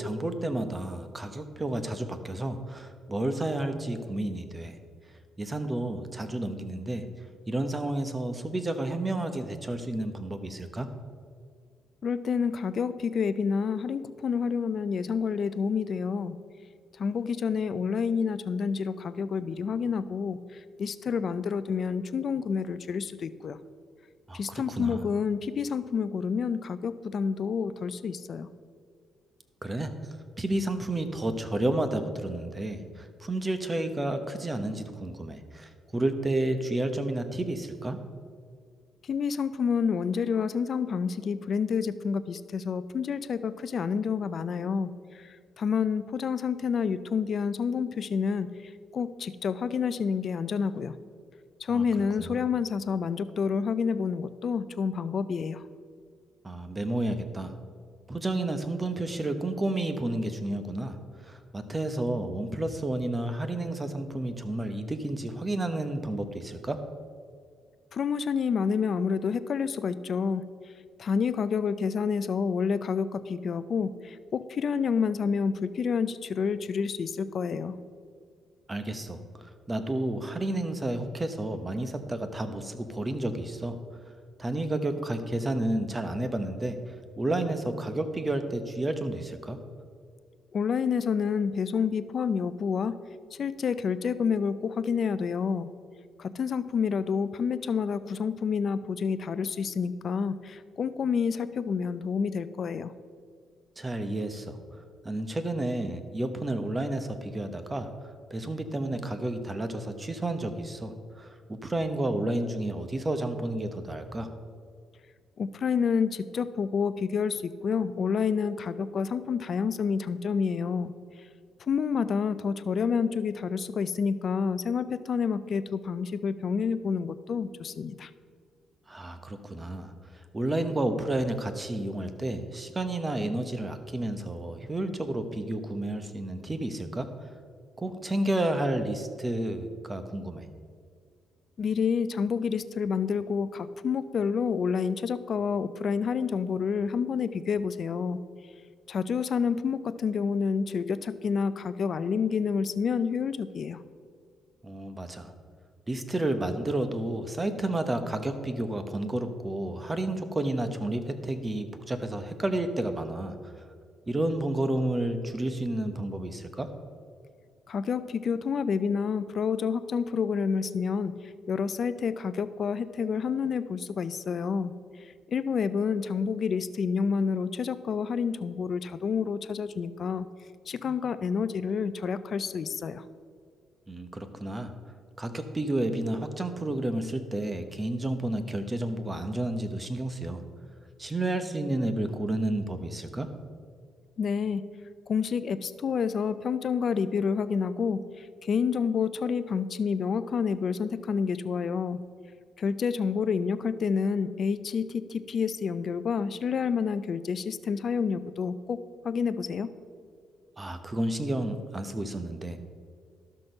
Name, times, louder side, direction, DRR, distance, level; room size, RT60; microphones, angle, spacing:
voice 1, 0.0-4.8 5.4-7.1 7.5-10.9 24.3-25.0 29.6-29.9 30.4-38.0 51.7-51.8 52.2-52.4 56.4-57.5 58.1-61.0 61.2-66.8 78.7-79.2 79.7-83.8 84.4-86.8 87.2-89.6 103.8-104.6 105.0-107.9 108.3-114.3 128.9-129.9 130.3-137.1 137.8-140.5 154.6-155.3 155.9-163.5 164.1-166.7 183.9-184.7 185.2-190.4 191.0-193.3 210.6-212.6, right 1 dB, 20° right, 8 dB, 1.0 m, -31 dB
voice 2, 12.0-16.4 17.0-23.6 24.3-28.5 39.1-48.6 48.9-50.9 51.6-55.6 67.9-70.4 71.0-77.8 90.5-93.0 93.4-95.7 96.2-102.9 115.4-120.9 121.7-128.1 141.6-148.2 148.9-153.8 167.7-174.7 175.3-180.3 180.7-183.0 194.2-194.6 195.1-202.0 202.6-209.7, left 6 dB, 55° left, 13 dB, 0.5 m, -29 dB
12.0 x 6.1 x 5.4 m, 2.1 s
cardioid pair, 90°, 0 cm